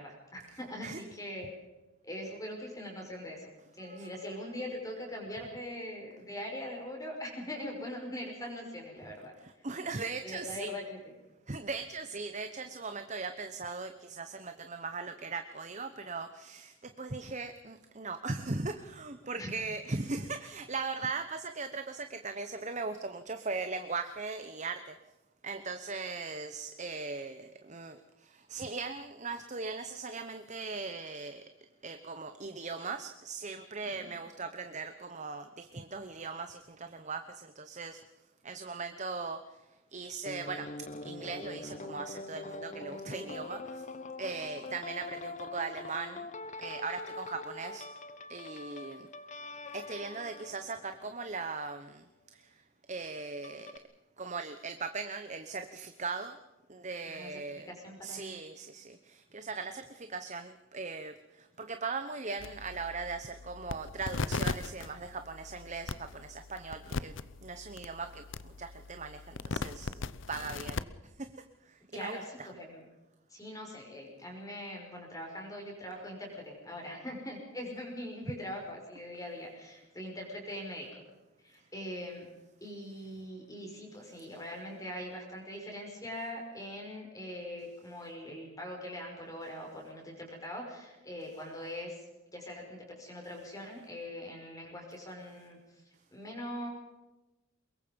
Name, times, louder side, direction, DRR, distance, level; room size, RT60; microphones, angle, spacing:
voice 1, 0.0-1.5 2.0-3.5 3.8-9.3 10.2-11.0 19.4-19.5 33.9-34.1 44.5-44.6 57.0-57.3 57.7-58.4 71.9-72.9 73.3-80.9 81.4-82.3 82.6-92.0 92.3-95.6 96.1-96.7, left 1 dB, 15° left, 0 dB, 5.6 m, -42 dB
voice 2, 3.8-4.1 9.4-10.8 11.5-25.0 25.4-31.4 31.8-38.0 38.4-39.4 39.9-40.7 41.0-43.9 44.2-46.3 46.6-47.9 48.3-49.1 49.7-52.0 52.3-53.7 54.2-56.4 56.7-57.7 58.0-67.2 67.4-70.0 70.3-72.5 84.1-84.3, right 4 dB, 35° right, 8 dB, 1.0 m, -39 dB
sound 1, 40.3-51.6 53.4-53.8, left 3 dB, 35° left, 1.1 m, -44 dB
sound 2, 62.4-70.8, left 3 dB, 60° left, 0.7 m, -39 dB
23.5 x 22.0 x 5.4 m, 1.0 s
head